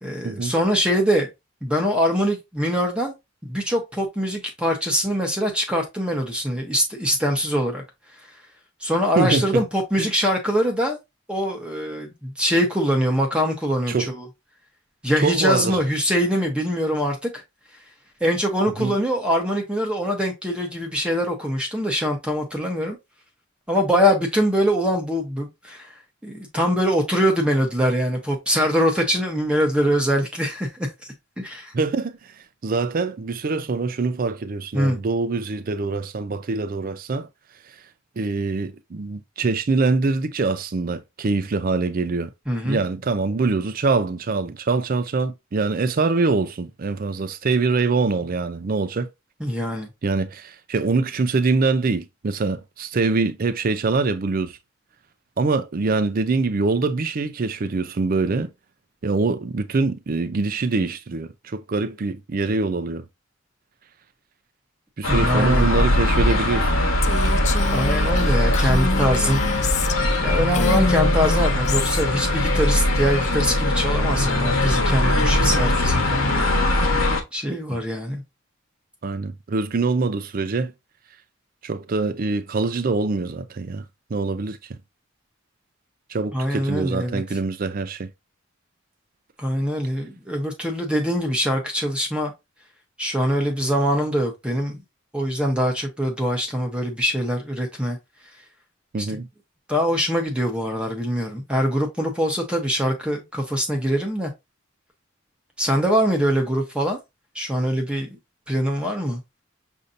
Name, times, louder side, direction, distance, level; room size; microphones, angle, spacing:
voice 1, 0.0-1.3 1.6-3.1 3.4-7.8 8.8-11.0 11.3-14.3 15.0-17.4 18.2-23.0 23.7-26.0 26.2-31.7 34.7-35.0 42.5-42.8 49.4-49.9 65.1-65.7 67.7-69.4 70.2-77.0 77.3-78.2 86.3-87.2 89.4-92.3 93.0-94.8 95.1-98.0 99.0-99.2 99.7-104.3 105.6-107.0 107.3-108.1 108.5-109.2, equal, 5° right, 0.8 m, -23 dB
voice 2, 9.2-9.6 10.0-10.1 13.9-14.1 15.2-15.8 18.8-19.0 31.7-32.3 32.6-37.3 38.2-42.3 42.6-49.1 50.0-54.6 55.4-58.5 59.0-63.0 65.0-66.8 79.0-80.7 81.6-83.8 84.1-84.6 86.1-88.1 98.9-99.3, right 3 dB, 45° right, 0.4 m, -24 dB
sound 1, 65.0-77.2, left 1 dB, 85° left, 1.1 m, -20 dB
Female speech woman speaking, 67.0-70.2 70.5-72.1, left 5 dB, 35° left, 0.3 m, -28 dB
6.4 x 2.7 x 2.5 m
head